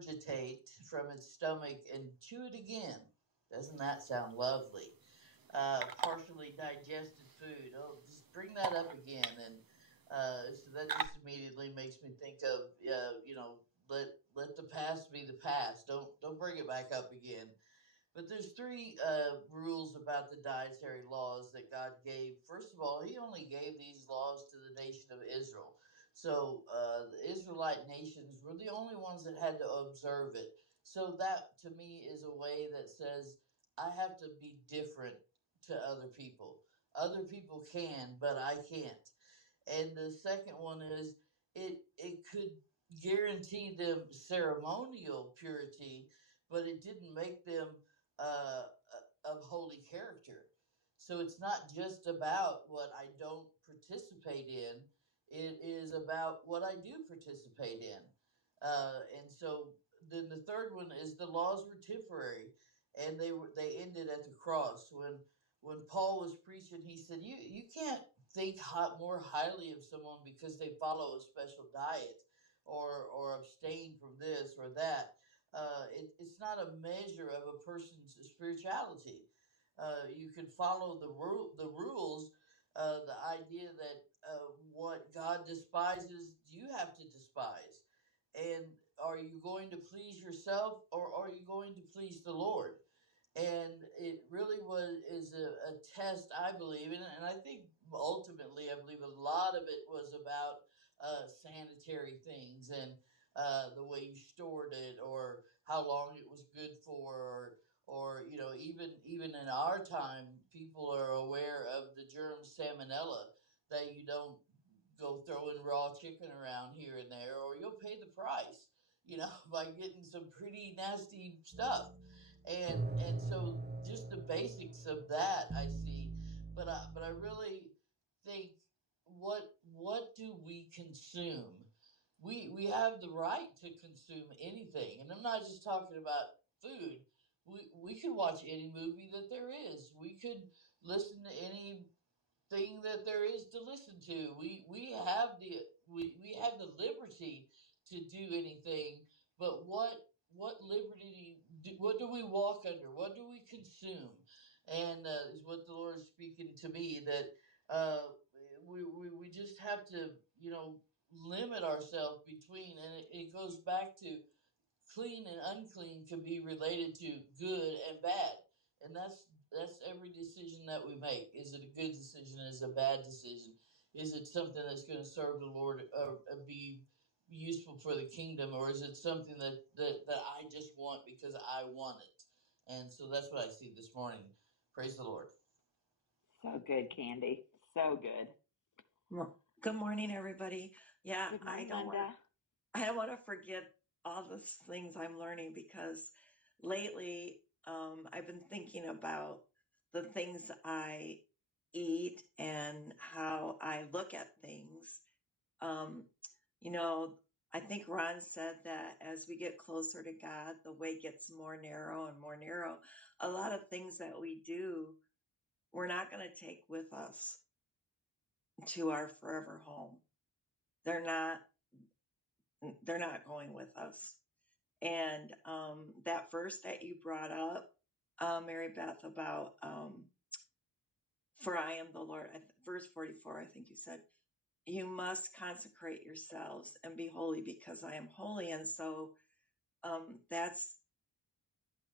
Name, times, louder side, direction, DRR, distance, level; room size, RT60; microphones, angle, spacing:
voice 1, 0.0-3.1 3.5-13.6 13.9-14.1 14.3-17.5 18.1-30.5 30.9-33.3 33.8-35.2 35.6-36.5 36.9-38.9 39.2-41.1 41.5-42.6 42.9-46.0 46.5-47.8 48.2-50.4 51.0-54.8 55.3-58.1 58.6-59.7 60.0-62.5 62.9-65.2 65.6-68.0 68.3-72.1 72.7-75.1 75.5-79.2 79.8-82.3 82.7-84.0 84.2-87.7 88.3-92.7 93.3-100.6 101.0-103.0 103.3-105.4 105.7-107.5 107.9-113.3 113.7-114.4 114.7-118.7 119.0-121.8 122.1-127.7 128.2-128.5 129.1-131.6 132.2-136.3 136.6-137.0 137.5-141.9 142.5-149.0 149.4-150.0 150.3-157.3 157.7-160.8 161.1-164.2 164.9-168.4 168.8-169.2 169.5-173.5 173.9-176.8 177.3-182.1 182.7-184.3 184.7-185.2, right 4 dB, 75° right, 4 dB, 3.8 m, -42 dB
sound 1, 3.7-11.1, right 6 dB, 50° right, 0.9 m, -46 dB
sound 2, 121.5-127.4, right 3 dB, 25° right, 0.6 m, -43 dB
voice 2, 186.4-187.4 187.7-188.3 191.3-192.2, left 6 dB, 45° left, 12 dB, 0.8 m, -38 dB
voice 3, 189.6-192.0 192.7-193.7 194.0-196.3 196.6-197.3 197.6-199.4 199.9-201.2 201.7-205.0 205.6-206.1 206.6-207.1 207.5-214.9 215.7-217.4 218.6-220.0 220.8-221.4 221.7-221.9 222.6-224.1 224.8-227.6 228.2-230.1 231.4-234.0 234.7-239.1 239.8-240.7, equal, 5° left, 4 dB, 1.5 m, -43 dB
11.5 x 8.7 x 3.3 m, 0.30 s
wide cardioid pair, 145°, 45 cm